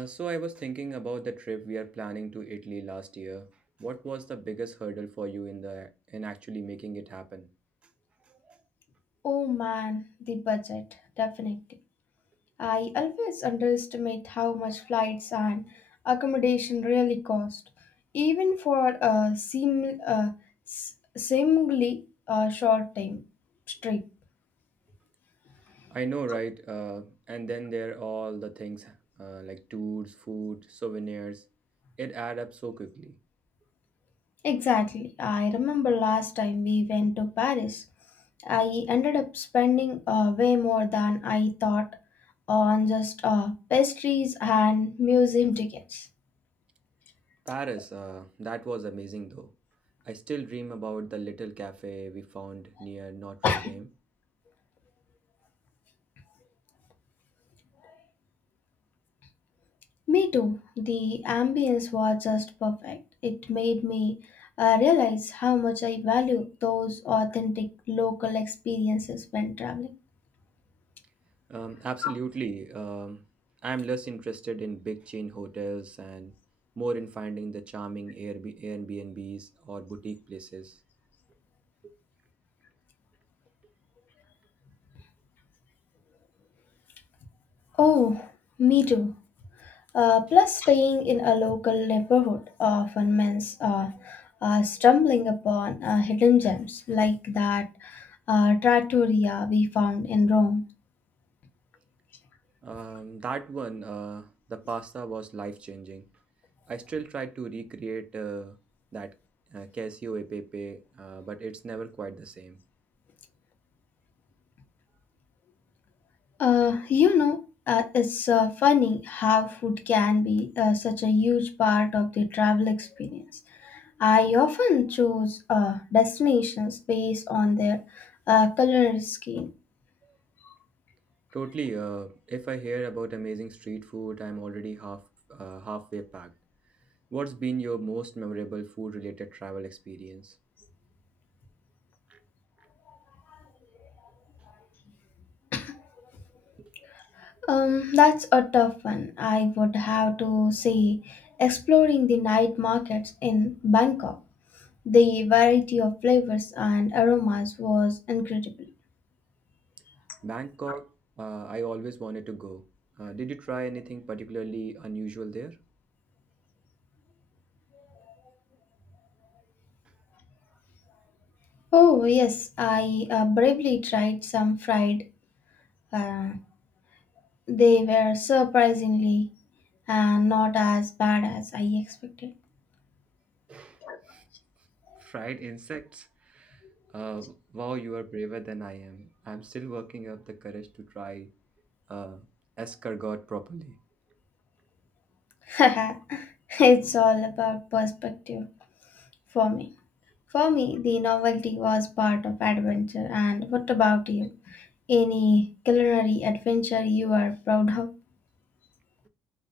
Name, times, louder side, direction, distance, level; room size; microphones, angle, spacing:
voice 1, 0.0-3.5 3.8-7.5 8.3-8.6 25.9-31.4 32.0-33.1 47.5-49.5 50.1-53.9 71.5-73.2 73.6-76.3 76.8-80.8 81.8-81.9 102.6-106.1 106.7-108.6 108.9-109.1 109.5-112.6 131.3-135.0 135.3-136.3 137.1-140.4 142.1-142.2 160.2-162.7 163.0-165.6 183.5-183.8 184.1-184.2 185.0-186.6 186.9-191.3 191.9-192.2 192.6-193.7, right 4 dB, 30° right, 0.3 m, -36 dB
voice 2, 9.2-10.0 10.3-10.8 11.2-11.6 12.6-15.6 16.1-17.6 18.1-20.3 20.7-20.9 21.2-22.0 22.3-23.2 23.7-24.0 34.4-37.8 38.5-41.9 42.5-46.1 53.4-53.7 60.1-63.0 63.2-64.1 64.6-69.9 72.0-72.1 87.8-88.3 88.6-89.1 89.9-100.6 116.4-117.4 117.7-123.2 123.6-129.5 145.5-145.7 147.5-154.2 154.9-158.5 171.7-175.0 175.9-176.4 177.5-179.2 179.9-181.8 182.2-182.3 183.8-184.0 195.5-198.5 199.3-199.7 200.3-204.6 204.9-207.9, left 6 dB, 50° left, 0.4 m, -24 dB
2.5 x 2.0 x 2.5 m
cardioid pair, 150°, 4 cm